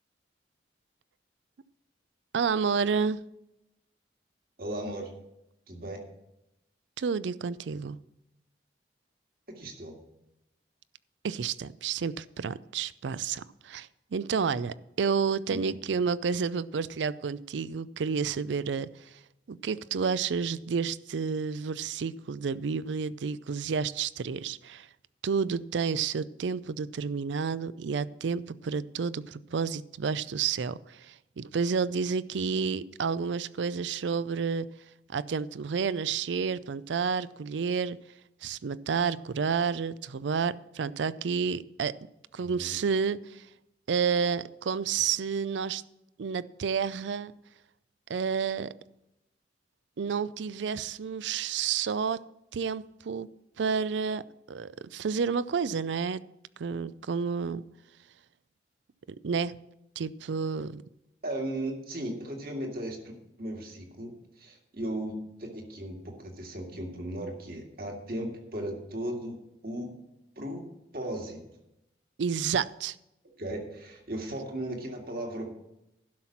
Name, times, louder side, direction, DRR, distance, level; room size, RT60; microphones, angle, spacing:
voice 1, 2.3-3.2 7.0-8.0 11.2-19.1 19.5-24.9 25.2-34.7 35.1-38.0 38.4-41.9 42.3-43.4 43.9-45.8 46.2-47.3 48.1-48.7 50.0-52.2 52.5-53.3 53.6-54.2 54.5-56.2 56.6-57.6 59.2-59.5 60.0-60.8 72.2-73.0, right 6 dB, 90° right, 17 dB, 0.4 m, -30 dB
voice 2, 4.6-5.1 5.7-6.0 9.5-9.9 15.5-15.6 15.8-15.9 32.3-32.7 42.4-42.8 61.2-63.1 63.4-64.1 64.4-69.4 69.6-69.9 70.4-71.4 73.4-75.5, right 1 dB, 55° right, 1 dB, 2.0 m, -36 dB
12.0 x 5.9 x 7.3 m, 0.87 s
head